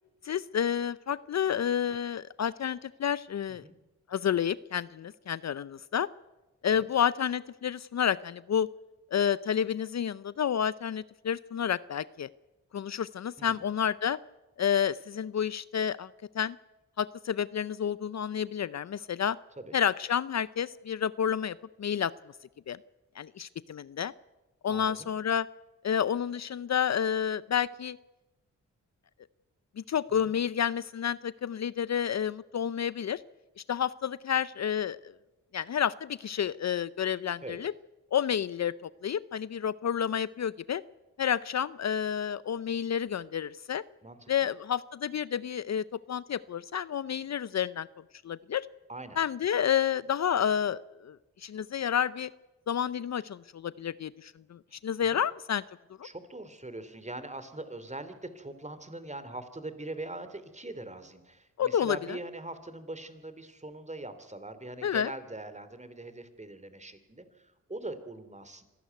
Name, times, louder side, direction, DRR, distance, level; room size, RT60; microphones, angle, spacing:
voice 1, 0.2-3.6 4.1-6.1 6.6-8.7 9.1-12.3 12.7-14.2 14.6-16.1 16.3-16.6 17.0-19.4 19.7-22.1 22.7-22.8 23.2-24.1 24.6-25.5 25.8-28.0 29.9-33.2 33.6-35.1 35.5-37.7 38.1-38.7 39.0-40.8 41.2-43.8 44.3-47.9 48.2-48.7 49.2-52.3 52.7-55.6 56.0-56.1 61.6-62.0 64.8-65.1, left 8 dB, 55° left, 18 dB, 0.6 m, -30 dB
voice 2, 13.4-13.7 19.6-19.8 24.7-25.1 30.1-30.4 37.4-37.6 44.0-44.3 48.9-49.2 55.1-55.2 56.0-68.6, right 2 dB, 20° right, 11 dB, 3.0 m, -42 dB
25.5 x 12.0 x 9.3 m, 1.0 s
supercardioid pair, 45°, 32 cm